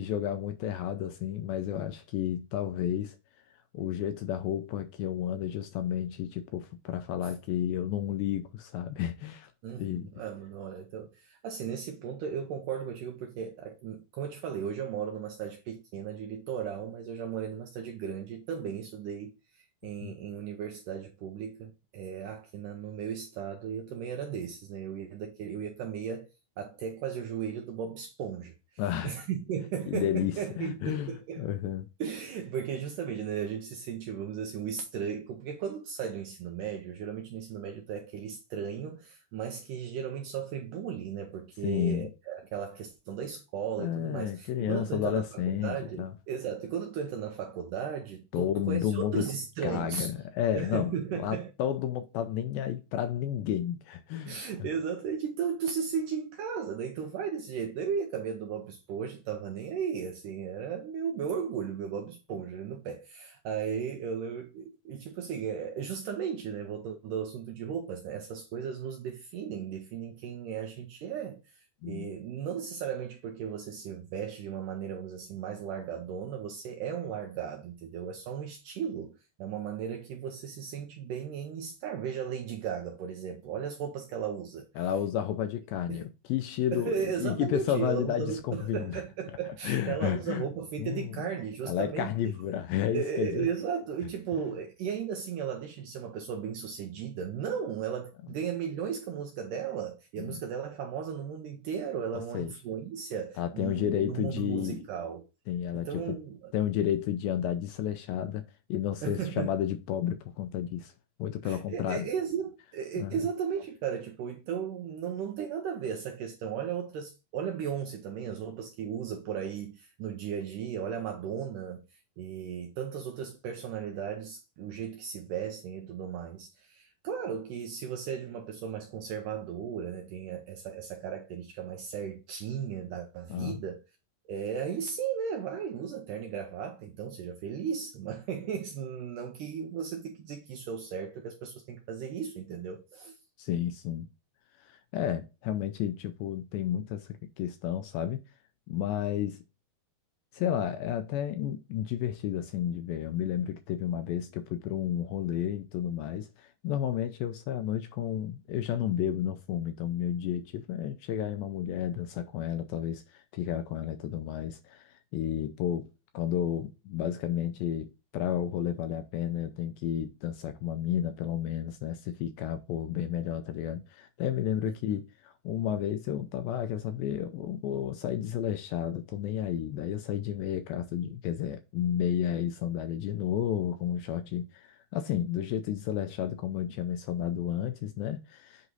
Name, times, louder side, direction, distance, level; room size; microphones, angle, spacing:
voice 1, 0.0-3.2 3.7-9.5 9.8-10.1 20.0-20.2 28.8-29.1 29.9-31.9 41.6-42.1 43.8-46.1 48.3-49.3 49.6-54.7 71.8-72.1 84.8-89.0 89.6-90.4 90.8-91.3 91.7-93.5 94.4-94.5 100.2-100.4 102.1-102.5 103.4-104.8 105.5-106.2 106.5-108.4 108.7-110.9 111.2-112.1 112.9-113.1 133.3-133.6 143.4-144.1 144.6-148.2 148.7-149.4 150.3-165.9 166.1-188.7, left 10 dB, 80° left, 2.1 m, -32 dB
voice 2, 9.6-26.3 26.6-31.5 32.0-50.1 50.5-51.5 54.3-84.7 85.9-86.0 86.7-92.4 92.9-105.2 105.7-106.5 109.0-109.5 111.4-133.8 134.3-143.2 174.6-175.0, right 7 dB, 80° right, 1.9 m, -36 dB
8.0 x 3.1 x 3.9 m
omnidirectional pair, 4.5 m